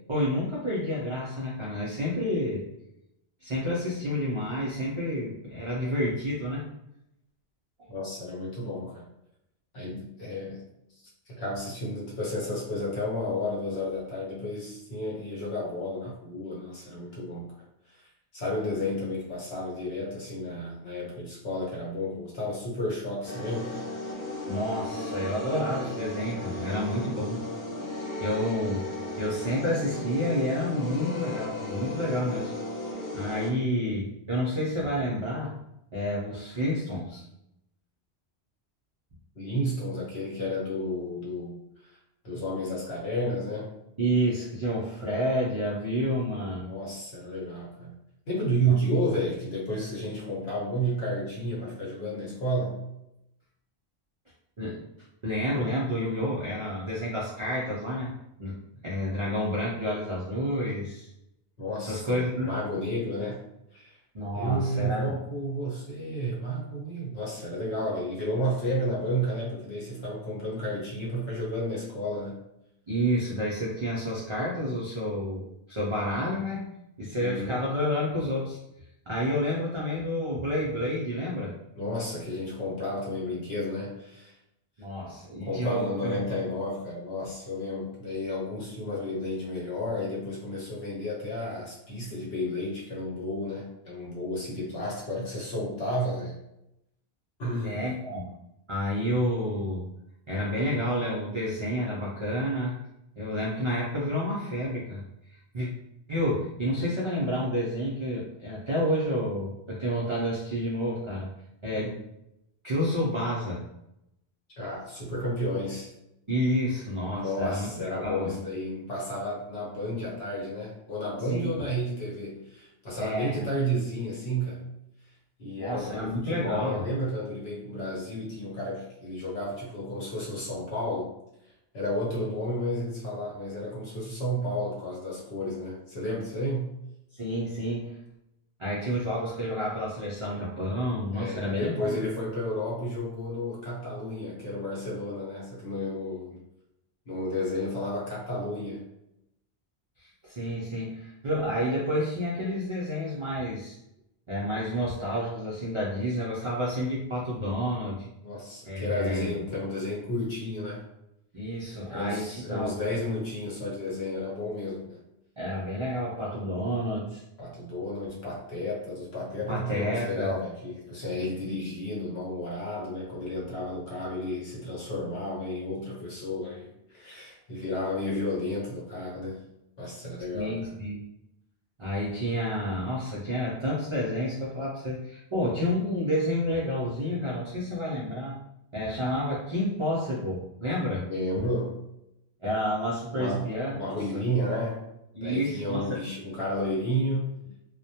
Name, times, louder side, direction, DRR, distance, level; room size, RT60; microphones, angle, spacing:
voice 1, 0.1-2.6 3.4-6.7 7.8-7.9 24.5-27.4 28.2-32.5 33.1-35.6 35.9-37.2 44.0-46.8 48.6-48.8 54.6-54.8 55.2-58.1 58.4-61.1 61.8-62.5 64.1-65.2 72.9-76.7 77.0-78.6 79.1-81.5 84.8-86.2 97.6-98.3 98.7-99.9 100.3-102.7 103.2-105.0 105.3-105.7 106.1-111.3 111.6-112.0 112.6-113.6 116.3-118.4 121.3-121.5 122.9-123.5 125.6-126.9 137.1-138.0 138.6-142.0 150.0-153.8 154.3-158.1 158.7-159.3 161.3-162.8 165.4-167.2 169.5-170.3 180.3-181.0 181.8-188.4 188.7-191.1 191.4-191.5 192.4-194.2 195.1-196.0, equal, 55° right, -6 dB, 0.3 m, -30 dB
voice 2, 7.9-9.0 9.7-10.7 11.3-17.5 17.9-23.8 39.3-42.0 42.2-43.7 46.6-47.9 48.3-52.8 61.6-63.4 63.7-64.0 64.3-72.4 77.1-77.6 81.8-84.3 85.4-96.3 97.4-97.9 106.7-106.9 111.7-111.9 114.6-115.9 117.1-124.6 125.4-131.1 131.7-136.8 141.1-146.4 147.1-148.9 158.2-160.8 161.9-165.0 167.4-179.4 179.8-180.7 191.1-191.8 193.1-194.8 195.2-197.5, equal, 70° left, -4 dB, 1.1 m, -32 dB
sound 1, 23.3-33.5, left 2 dB, 50° left, 0.5 m, -35 dB
2.1 x 2.1 x 2.7 m, 0.83 s
omnidirectional pair, 1.1 m